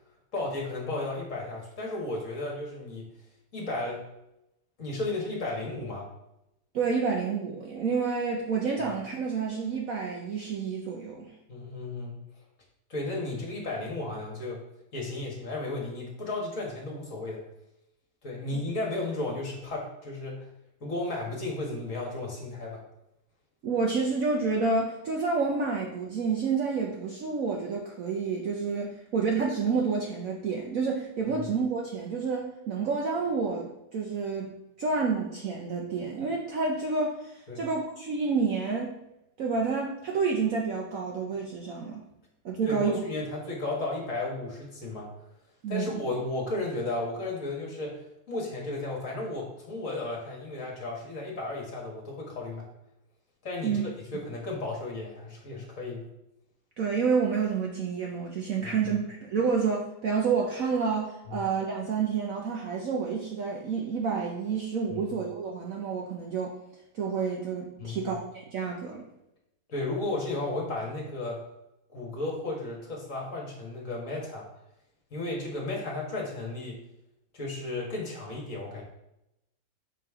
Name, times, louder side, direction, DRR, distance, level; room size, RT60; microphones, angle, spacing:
voice 1, 0.3-3.1 3.5-4.0 4.8-6.1 11.5-12.1 12.9-14.6 14.9-17.4 18.2-20.5 20.8-22.8 31.3-31.5 37.5-37.7 42.6-45.1 45.7-48.0 48.3-52.7 53.4-56.1 58.6-58.9 61.3-61.4 64.9-65.1 67.8-68.2 69.7-71.4 71.9-74.5 75.1-76.8 77.3-78.8, left 2 dB, 45° left, -2 dB, 1.6 m, -34 dB
voice 2, 6.7-11.3 18.5-18.6 23.6-34.5 34.8-38.9 39.4-42.0 42.4-43.0 45.6-46.0 53.6-53.8 56.8-66.5 66.9-69.1, right 5 dB, 60° right, -1 dB, 0.9 m, -29 dB
5.9 x 5.1 x 3.6 m, 0.87 s
omnidirectional pair, 2.0 m